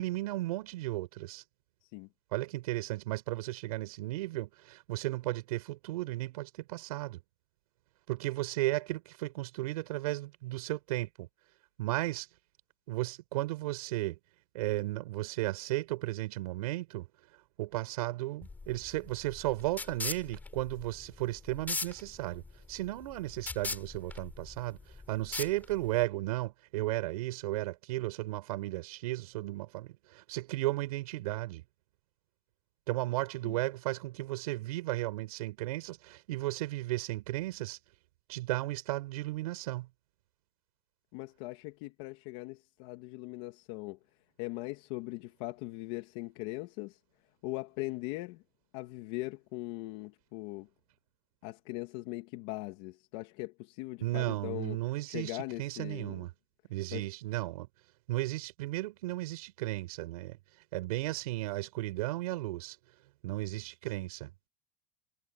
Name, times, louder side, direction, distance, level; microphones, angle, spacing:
voice 1, 0.0-1.4 2.3-7.2 8.1-11.3 11.8-12.3 12.9-14.2 14.5-17.1 17.6-22.4 22.7-31.6 32.9-37.8 38.3-39.9 54.0-56.3 56.7-57.7 58.1-60.4 60.7-62.8 63.2-64.5, right 18 dB, 75° right, 6.6 m, -34 dB
sound 1, 18.4-26.1, left 3 dB, 10° left, 6.0 m, -40 dB
voice 2, 41.1-44.0 44.4-47.0 47.4-48.4 48.7-50.7 51.4-54.8 55.1-56.2 56.9-57.1, left 21 dB, 50° left, 2.2 m, -40 dB
supercardioid pair, 170°, 19 cm